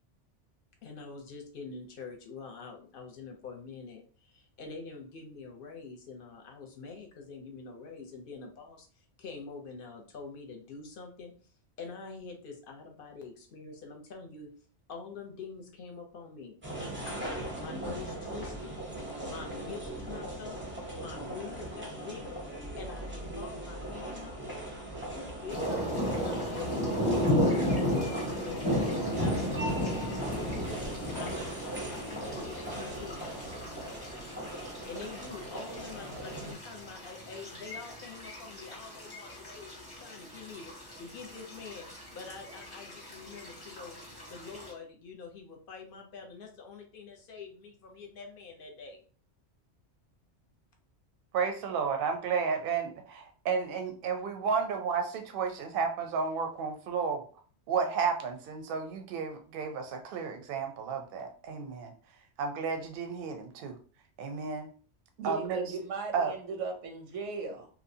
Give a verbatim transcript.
and I was just getting in church. Well, I, I was in there for a minute, and they didn't give me a raise, and uh, I was mad because they didn't give me no raise. And then the boss came over and uh, told me to do something, and I had this out-of-body experience, and I'm telling you, all them demons came up on me. My nose twisted, my vision turned up, my breathing got weak, and I lost my head. And they took all of my, like I'm talking about, they, they all came up on me, all they wanted, they were trying to get me to get this man, but I, I, I just remember, you know, the Lord, you know, he would fight my battle. And that's the only thing that saved me from hitting that man that day. Praise the Lord. I'm glad. And and and, and we wonder why situations happens on workroom floor, what happens. And so you gave gave us a clear example of that. Amen. I'm glad you didn't hit him too. Amen. Yeah, um, because you might have uh, ended up in jail.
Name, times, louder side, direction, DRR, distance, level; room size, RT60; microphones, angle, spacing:
voice 1, 0.8-14.5 14.9-16.5 17.1-18.8 19.2-24.4 25.1-28.6 28.9-33.3 34.9-41.9 42.1-44.0 44.3-49.0, left 4 dB, 55° left, 3 dB, 0.7 m, -46 dB
sound 1, 16.6-36.5, right 1 dB, 15° right, 0.4 m, -39 dB
sound 2, 25.5-44.7, equal, 25° left, 0.7 m, -34 dB
voice 2, 51.3-57.2 57.7-61.9 62.4-63.8 64.2-64.7 65.2-65.7 66.1-66.3, right 5 dB, 60° right, 5 dB, 0.6 m, -32 dB
voice 3, 65.2-67.7, right 4 dB, 90° right, 3 dB, 1.0 m, -37 dB
2.8 x 2.1 x 2.6 m, 0.40 s
omnidirectional pair, 1.2 m